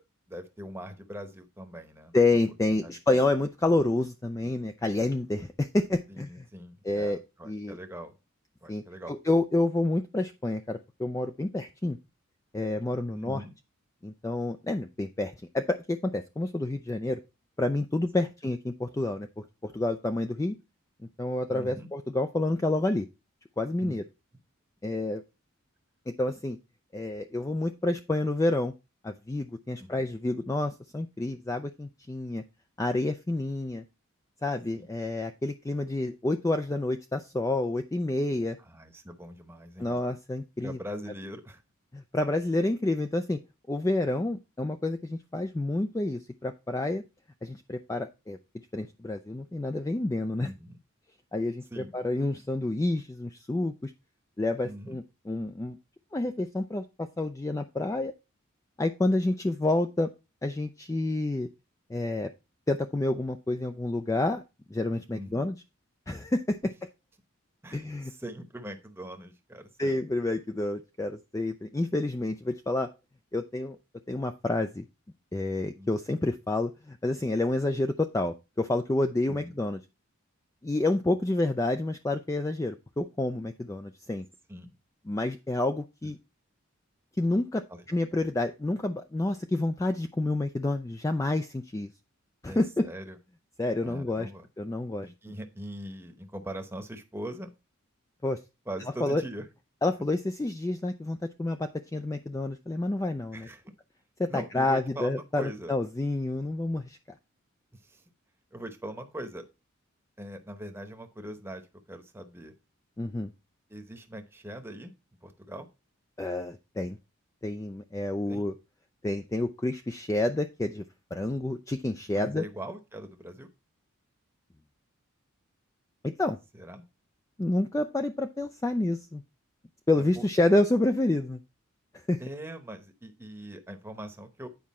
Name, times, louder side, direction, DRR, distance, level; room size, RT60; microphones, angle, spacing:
voice 1, 0.3-2.1 2.7-3.2 6.1-8.1 8.6-9.1 13.1-13.5 18.2-18.3 21.5-21.9 23.8-24.0 29.8-30.1 34.7-34.9 38.6-40.0 40.6-41.6 50.4-50.8 51.7-51.9 54.6-55.0 65.1-65.4 67.6-70.0 75.7-75.9 79.3-79.6 84.5-84.7 87.7-87.8 92.5-93.2 93.8-94.5 95.0-97.5 98.7-99.5 103.3-103.6 104.3-105.7 107.7-108.0 108.5-109.4 110.2-112.5 113.7-114.9 115.2-115.7 118.3-118.5 122.1-123.5 126.5-126.8 130.0-130.3 130.5-130.6 132.2-134.5, right 1 dB, 10° right, 6 dB, 0.9 m, -41 dB
voice 2, 2.1-6.5 6.8-7.2 7.4-7.7 8.7-12.0 12.5-13.4 14.0-17.2 17.6-20.6 21.2-23.1 23.6-24.0 24.8-25.2 26.1-26.6 26.9-28.7 29.0-32.4 32.8-33.8 34.4-38.6 39.8-40.8 41.9-43.4 43.7-47.0 47.4-48.4 48.7-50.5 51.3-53.9 54.4-55.8 56.1-58.1 58.8-60.1 60.4-61.5 61.9-62.3 62.7-64.4 64.7-65.5 66.1-66.7 67.7-68.1 69.8-72.9 73.3-73.8 74.1-74.8 75.3-79.8 80.6-84.2 85.1-86.2 87.2-91.9 92.4-92.9 93.6-94.3 94.6-95.1 98.2-98.4 99.0-99.2 99.8-103.5 104.2-107.0 113.0-113.3 116.2-117.0 117.4-118.6 119.0-120.8 121.1-122.4 126.0-126.4 127.4-129.2 129.9-131.4 132.1-132.2, left 2 dB, 15° left, 7 dB, 0.3 m, -29 dB
9.4 x 4.9 x 4.2 m, 0.27 s
head